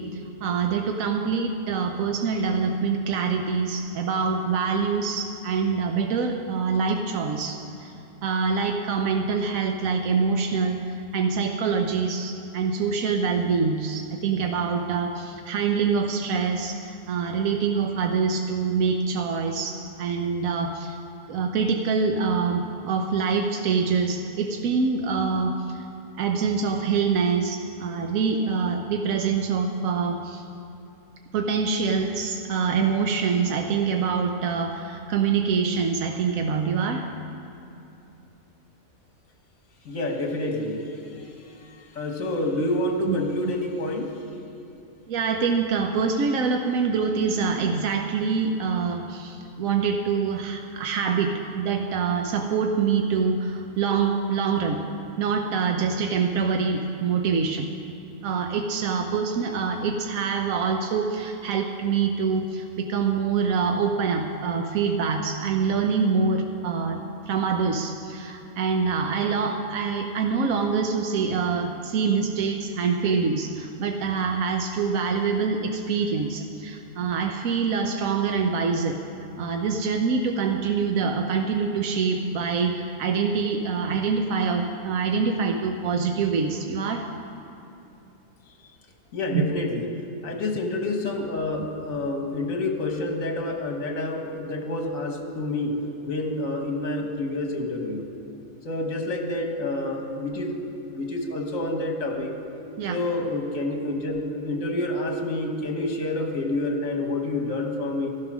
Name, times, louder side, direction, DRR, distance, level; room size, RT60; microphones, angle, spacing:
voice 1, 0.1-7.9 8.2-21.0 21.3-25.8 26.2-30.4 31.3-37.1 43.0-43.2 45.1-54.8 55.2-57.7 58.2-79.0 79.4-87.1 89.3-89.5 102.8-103.0, right 5 dB, 90° right, 3 dB, 1.2 m, -25 dB
voice 2, 39.8-44.2 89.1-89.9 90.2-98.1 98.6-100.6 100.9-102.3 102.9-108.1, left 2 dB, 75° left, 3 dB, 1.7 m, -28 dB
12.5 x 11.5 x 6.1 m, 2.9 s
omnidirectional pair, 1.4 m